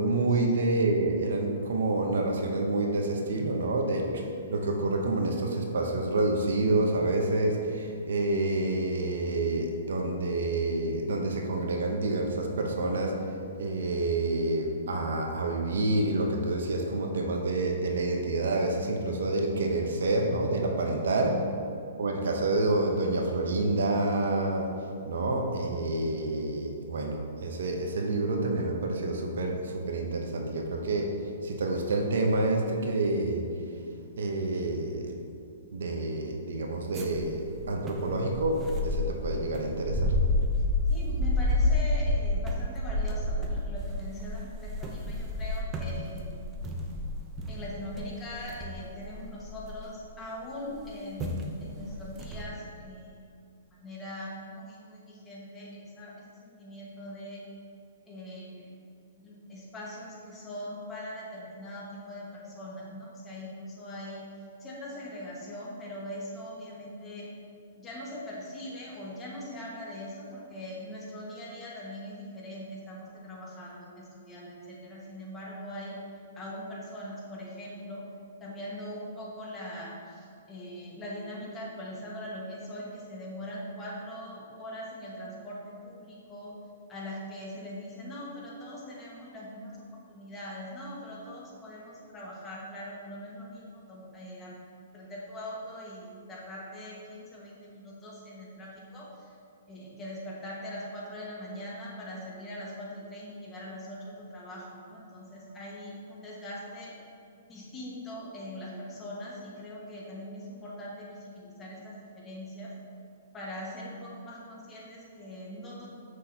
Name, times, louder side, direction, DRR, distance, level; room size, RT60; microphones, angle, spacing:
voice 1, 0.0-13.2 13.6-21.4 22.0-24.7 25.1-31.2 31.4-33.5 34.2-35.1 35.7-40.1, right 2 dB, 75° right, 2 dB, 0.9 m, -28 dB
voice 2, 20.8-21.4 40.9-46.6 47.5-53.1 53.8-57.4 58.1-58.7 59.2-67.3 67.8-76.0 76.3-78.0 78.4-86.5 86.9-94.5 94.9-99.3 99.7-106.9 107.5-112.7 113.3-115.9, left 1 dB, 15° left, -5 dB, 1.6 m, -41 dB
sound 1, 36.9-50.1 50.8-50.9 51.2-51.4 51.8-52.4, left 1 dB, 20° right, 0.7 m, -30 dB
7.4 x 6.3 x 2.9 m, 2.5 s
hypercardioid pair, 140°, 0 cm